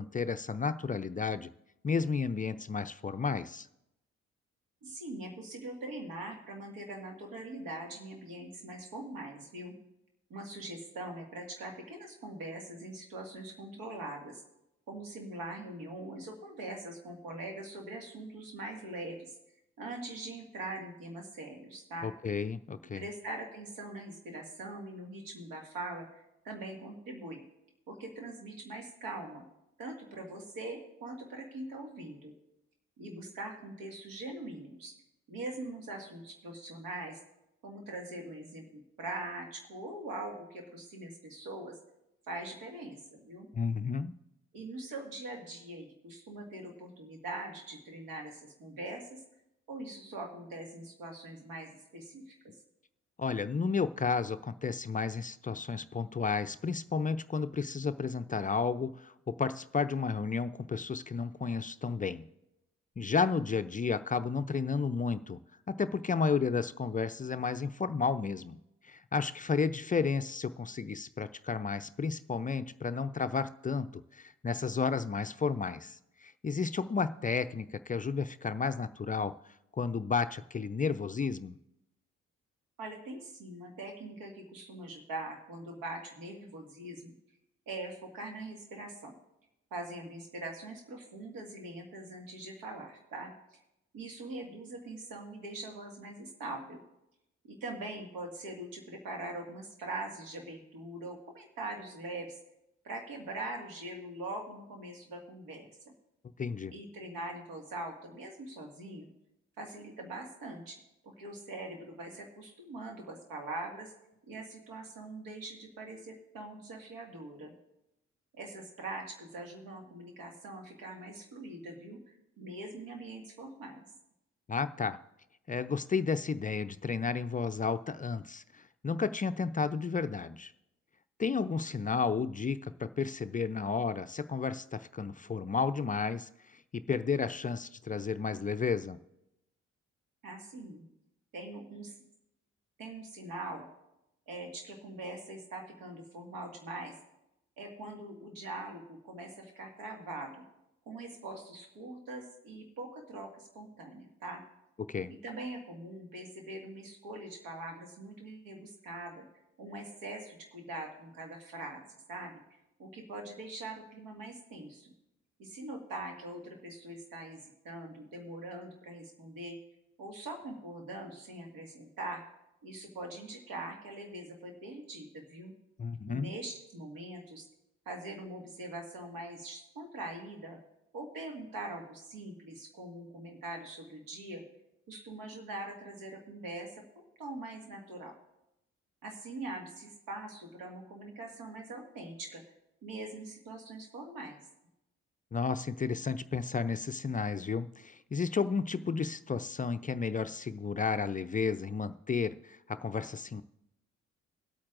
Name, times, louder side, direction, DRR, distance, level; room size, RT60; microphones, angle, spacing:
voice 1, 0.0-1.5 1.8-3.7 22.0-23.0 43.5-44.1 53.2-62.3 63.0-65.4 65.7-68.6 68.8-79.3 79.7-81.6 106.4-106.7 124.5-125.0 125.5-130.5 131.2-139.0 154.9-155.1 175.8-176.3 195.3-203.4, left 5 dB, 25° left, 12 dB, 0.4 m, -32 dB
voice 2, 4.8-9.7 10.3-14.4 14.9-19.3 19.8-22.1 22.9-27.4 27.9-29.4 29.8-32.3 33.0-34.9 35.3-37.2 37.6-41.7 42.3-43.5 44.5-49.2 49.7-52.4 82.8-87.1 87.7-89.1 89.7-93.6 93.9-96.8 97.4-102.4 102.8-105.9 106.7-109.1 109.6-110.8 111.0-113.9 114.3-117.5 118.3-123.8 140.2-140.9 141.3-141.9 142.8-143.7 144.3-146.9 147.6-150.4 150.9-154.4 155.1-159.2 159.6-164.9 165.4-169.6 170.0-172.2 172.6-175.5 176.1-177.5 177.9-180.6 180.9-184.4 184.9-188.1 189.0-192.4 192.8-194.4, right 2 dB, 80° right, 2 dB, 1.9 m, -43 dB
23.0 x 8.5 x 2.5 m, 0.87 s
hypercardioid pair, 45°, 33 cm